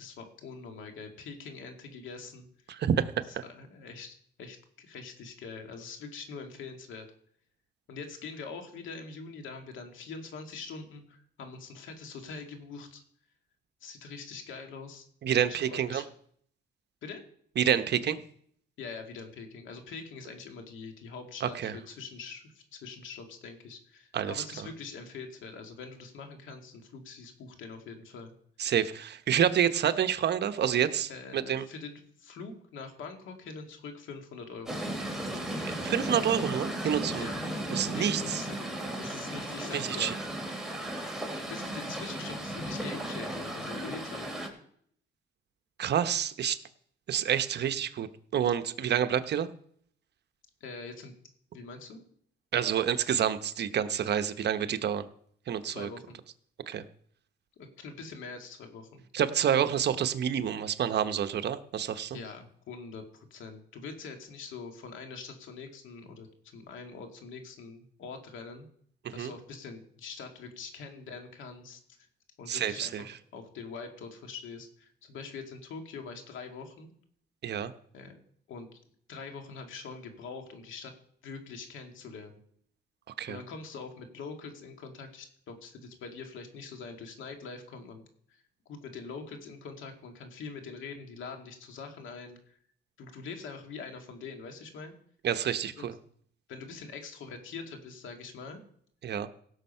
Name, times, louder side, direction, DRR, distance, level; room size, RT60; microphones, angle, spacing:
voice 1, 0.0-2.8 3.3-7.1 7.9-13.0 13.8-15.1 15.4-16.1 17.0-17.2 18.8-28.3 31.1-34.8 37.2-37.4 38.0-38.7 39.0-40.1 41.5-44.3 50.6-51.1 51.5-52.0 55.6-56.2 57.6-59.1 62.1-66.3 66.5-68.7 69.1-71.8 72.4-73.1 73.3-76.9 77.9-78.2 78.5-78.8 79.1-80.9 81.2-82.4 83.3-88.0 88.3-92.6 93.0-94.9 95.8-95.9 96.5-98.6, left 4 dB, 80° left, 5 dB, 2.2 m, -44 dB
voice 2, 2.7-3.0 3.3-3.4 15.2-16.0 17.6-18.2 21.4-21.7 24.1-24.7 28.6-31.6 35.3-35.4 35.8-37.3 37.7-38.4 39.7-40.1 45.8-46.6 47.1-48.1 48.3-49.5 52.5-55.1 55.5-55.9 56.7-56.8 59.1-62.2 69.2-69.3 72.5-73.0 77.4-77.7 83.2-83.4 95.2-95.9 99.0-99.3, right 9 dB, 60° right, 11 dB, 0.9 m, -28 dB
sound 1, 34.7-44.5, right 1 dB, ahead, 2.9 m, -35 dB
17.0 x 6.5 x 5.5 m, 0.64 s
cardioid pair, 90°, 20 cm